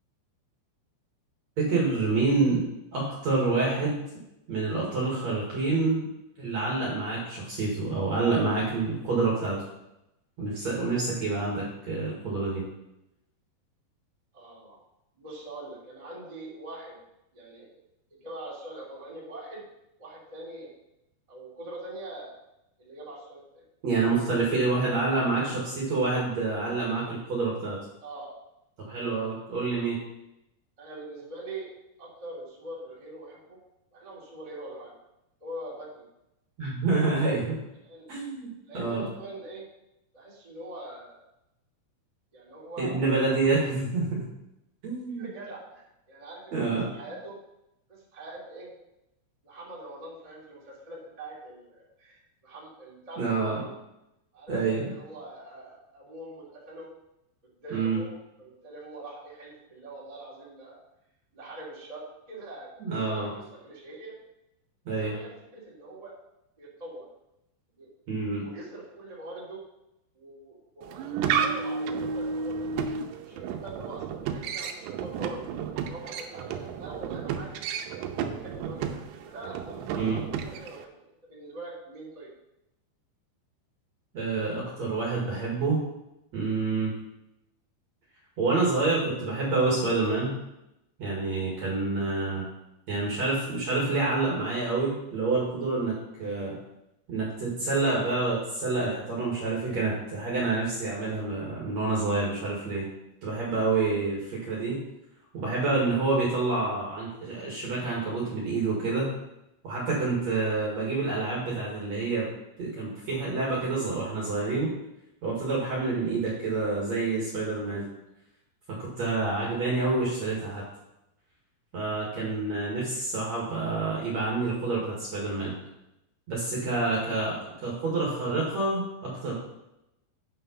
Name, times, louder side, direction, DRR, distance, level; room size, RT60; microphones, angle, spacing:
voice 1, 1.6-2.6 2.9-4.0 4.5-6.1 6.4-9.6 10.4-12.6 23.8-27.8 28.8-30.0 36.6-37.6 38.1-38.5 38.7-39.1 42.8-44.3 44.8-45.3 46.5-46.9 53.2-53.6 54.5-54.9 57.7-58.0 62.8-63.3 64.9-65.1 68.1-68.4 80.0-80.2 84.1-85.8 86.3-86.9 88.4-90.3 91.0-92.5 92.9-95.9 96.2-96.5 97.1-102.9 103.2-104.8 105.3-109.1 109.6-112.3 112.6-114.7 115.2-117.8 118.7-120.6 121.7-125.5 126.3-129.3, right 3 dB, 50° right, -5 dB, 2.5 m, -27 dB
voice 2, 14.3-14.8 15.1-17.0 17.3-17.7 18.2-19.6 20.0-20.7 21.3-22.3 22.8-23.6 24.7-25.0 28.0-28.3 29.0-29.4 30.8-31.7 32.0-33.6 33.9-34.9 35.4-36.1 37.8-38.1 38.6-39.6 40.1-41.2 42.3-43.6 45.2-46.5 46.9-47.4 47.9-48.7 49.4-53.7 54.3-56.9 57.4-60.8 61.3-62.7 63.1-64.2 65.0-66.1 66.6-67.1 67.7-67.9 68.4-69.6 70.1-72.8 73.2-75.4 75.9-77.6 78.3-80.1 80.4-82.3 96.2-96.3 106.1-106.3 127.4-127.6, right 2 dB, 15° right, -6 dB, 1.6 m, -43 dB
sound 1, 70.8-80.8, right 6 dB, 80° right, 2.8 m, -32 dB
9.2 x 5.7 x 5.3 m, 0.88 s
omnidirectional pair, 5.2 m